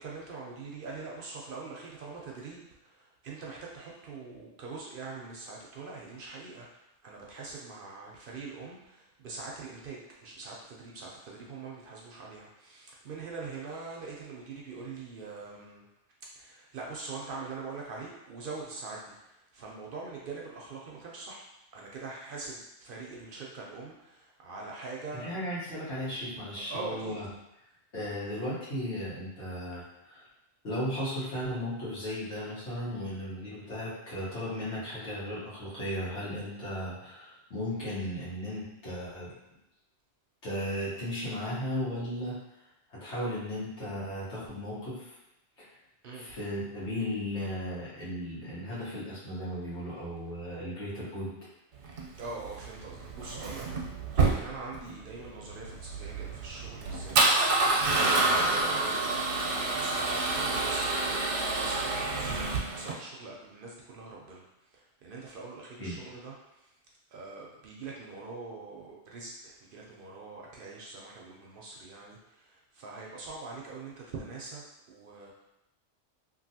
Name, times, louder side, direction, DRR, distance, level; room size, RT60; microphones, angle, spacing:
voice 1, 0.0-6.7 7.0-15.8 16.4-21.5 21.7-25.3 26.6-27.2 29.7-29.8 46.0-46.3 52.2-53.8 54.1-57.7 58.3-62.3 62.7-64.4 64.7-66.7 67.1-75.3, right 4 dB, 60° right, -2 dB, 0.6 m, -43 dB
voice 2, 25.1-27.3 27.9-30.2 30.6-39.3 40.4-42.4 42.9-45.1 45.6-45.7 46.1-51.4 65.8-66.0, equal, 80° left, -9 dB, 1.5 m, -35 dB
Male speech man speaking / Car / Engine starting, 51.8-62.9, right 3 dB, 90° right, 0.9 m, -28 dB
2.9 x 2.6 x 2.7 m, 0.89 s
omnidirectional pair, 1.2 m